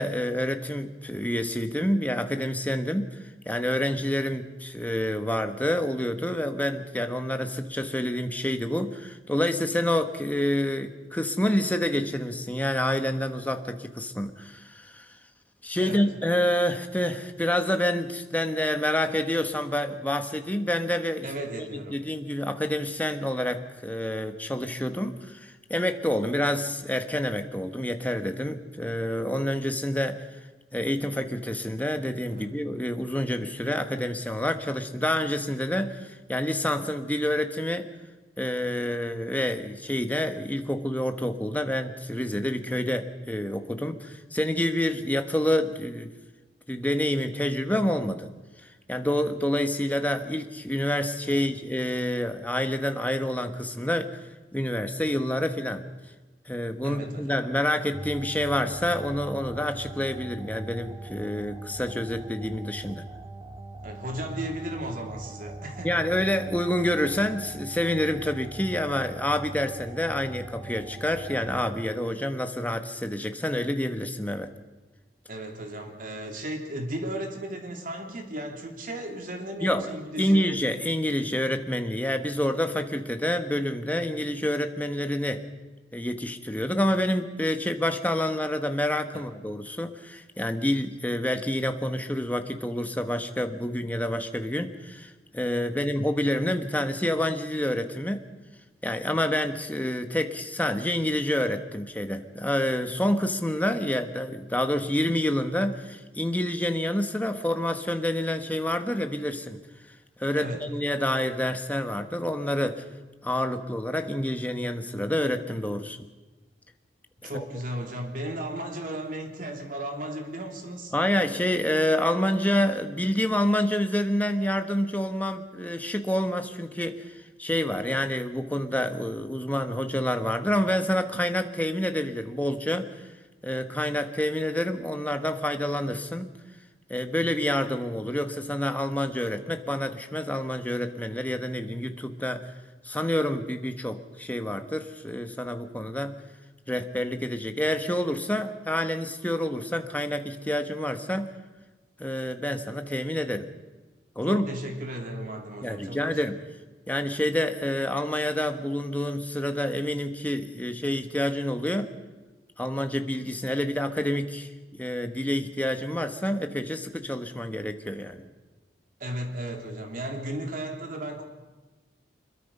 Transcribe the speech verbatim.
öğretim üyesiydim, yani akademisyendim. Yani öğrencilerim vardı, oluyordu ve ben yani onlara sıkça söylediğim bir şeydi bu. Dolayısıyla sen o kısmı lisede geçirmişsin, yani ailenden uzaktaki kısmını. Şeyde e, biraz da benden de merak ediyorsan bahsedeyim. Ben de bir, dediğim gibi akademisyen olarak e, çalışıyordum. Emekli oldum. Biraz erken emekli oldum. Yeter dedim. E, onun öncesinde e, eğitim fakültesinde dediğim gibi e, uzunca bir süre akademisyen olarak çalıştım. Daha öncesinde de yani lisansım dil öğretimi e, ve şeyde ilkokul ve ortaokulda ben Rize'de bir köyde e, okudum. Senin gibi bir yatılı e, deneyimim, tecrübem olmadı. Yani do, dolayısıyla da ilk üniversite şey, e, aileden ayrı olan kısımda üniversite yılları filan. E, bunun evet, merak ettiğim bir şey varsa onu onu da açıklayabilirim. Yani benim e, kısaca özetlediğimin dışında. Hocam diyebilirim o zaman size. Yani öyle uygun görürsen sevinirim tabii ki, ama abi dersen de aynı kapıya çıkar. Yani abi ya da hocam, nasıl rahat hissedeceksen öyle diyebilirsin Mehmet. Evet hocam. Ee, şey dil öğretimi dediniz, hangi? Yani Türkçe üzerine mi? Yok, İngilizce, İngilizce öğretmenliği. Yani biz orada fakültede, bölümde İngilizce öğretmenlerini yetiştiriyorduk, ama benim başka alanlara da merakım var doğrusu. Yani dil belki yine konuşuruz vakit olursa, başka bugün ya da başka bir gün. Benim hobilerimden bir tanesi yabancı dil öğretimi. Yani ama ben tek sadece İngilizce öğrettim şeyde. Son kısmında, ya daha doğrusu yirmi yılında İngilizcenin yanı sıra formasyon denilen şey vardır ya, bilirsin. Öğretmenliğe dair dersler vardır. Onları ağırlıklı olarak İngilizcenin yanı sıra da öğrettim doğrusu. Çok güzel hocam. Benim de Almanca öğrenmeye ihtiyacım var. Almanca biliyor musunuz? Hayır, şey e, Almanca bildiğim Almanca üzerinden yardımcı olmam e, şık olmaz, çünkü şey var, yani bu konuda e, uzman hocalar vardır, ama ben sana kaynak temin edebilirim. Bolca e, kaynak temin ederim. Onlardan faydalanırsın. E, böyle bir yardımım olur. Yoksa sana Almanca öğretmek bana düşmez. Almanca öğretmenleri ya da ne bileyim YouTube'da sanıyorum birçok bir şey vardır. E, sana bu konuda rehberlik edecek. Eğer şey olursa, halen istiyor olursan, kaynak ihtiyacın varsa e, ben sana temin ederim. Olur mu? Teşekkür ederim Adem hocam. Yani rica ederim. Yani şeyde e, Almanya'da bulunduğun sırada eminim ki e, şey ihtiyacın oluyor. Almanca bilgisine, hele bir de akademik e, dile ihtiyacın varsa epeyce sıkı çalışman gerekiyor yani. Evet evet hocam. Yani günlük hayatta da ben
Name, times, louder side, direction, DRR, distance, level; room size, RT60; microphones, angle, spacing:
voice 1, 0.0-3.2 3.5-15.0 15.6-21.3 21.7-30.2 30.7-37.9 38.4-46.1 46.7-48.3 48.9-54.1 54.5-55.8 56.5-63.0 65.8-74.5 79.6-79.9 80.2-85.4 85.9-98.2 98.8-109.6 110.2-112.8 113.2-116.0 117.2-117.3 120.9-132.9 133.4-136.3 136.9-142.5 142.8-146.2 146.7-151.3 152.0-153.5 154.1-154.5 155.6-156.4 156.9-161.9 162.6-164.5 164.8-168.2, left 1 dB, 10° left, 7 dB, 1.3 m, -28 dB
voice 2, 15.8-16.1 21.2-22.0 32.3-32.5 51.3-51.5 56.8-57.3 63.8-66.0 75.3-80.5 89.1-89.3 95.7-95.9 110.4-110.8 117.2-120.9 154.2-156.2 169.0-171.2, right 1 dB, 50° right, 3 dB, 3.1 m, -35 dB
sound 1, 57.9-71.7, right 2 dB, 20° right, 0.9 m, -41 dB
26.0 x 22.0 x 5.6 m, 1.2 s
head